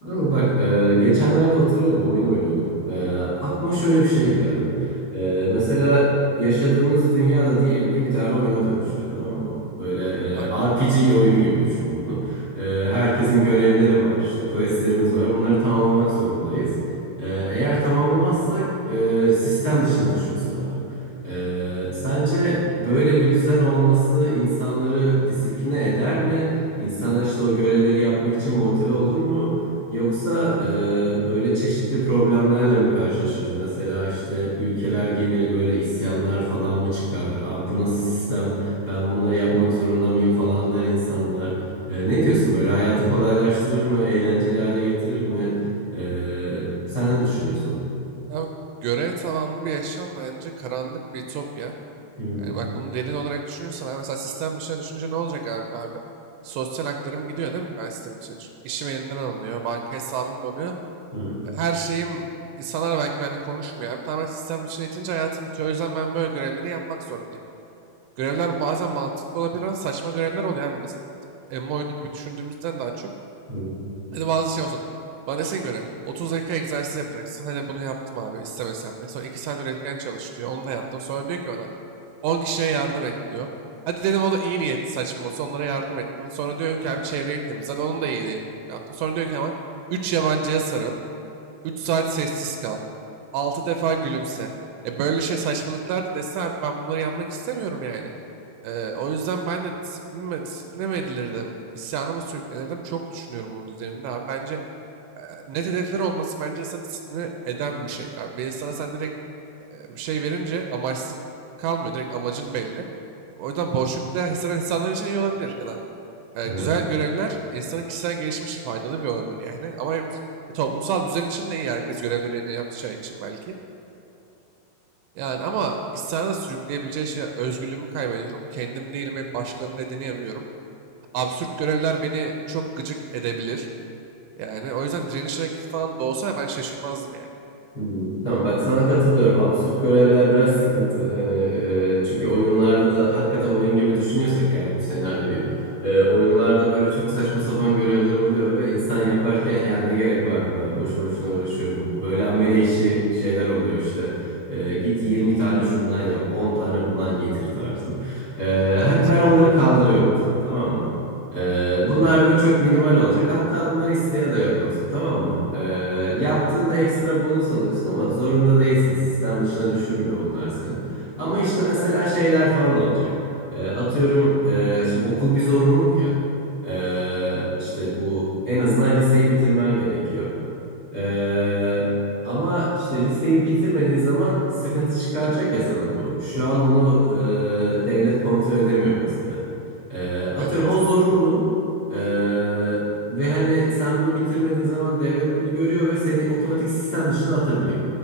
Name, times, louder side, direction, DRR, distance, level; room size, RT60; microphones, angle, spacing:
voice 1, 0.0-6.1 6.4-16.7 17.2-20.8 21.2-26.5 26.8-29.5 29.9-41.6 41.9-45.5 45.9-47.8 52.2-52.5 61.1-61.4 73.5-73.7 116.4-116.7 137.7-160.9 161.3-173.1 173.5-176.1 176.6-180.3 180.9-181.9 182.2-189.4 189.9-191.4 191.9-192.8 193.1-197.8, right 2 dB, 35° left, -8 dB, 1.6 m, -21 dB
voice 2, 10.4-10.7 48.3-48.5 48.8-51.7 52.4-55.9 56.4-60.7 61.5-62.3 62.6-67.4 68.2-71.0 71.5-73.1 74.1-74.8 75.3-81.7 82.2-83.5 83.9-88.4 88.7-89.5 89.9-91.0 91.8-92.8 93.3-94.5 94.8-98.1 98.6-104.6 105.2-109.1 109.7-111.1 111.6-112.9 113.4-115.8 116.3-120.1 120.5-123.5 125.2-130.4 131.1-133.7 134.4-137.3 158.8-159.0 190.4-190.6, right 6 dB, 85° right, 3 dB, 2.7 m, -28 dB
8.5 x 7.3 x 4.5 m, 2.9 s
omnidirectional pair, 5.1 m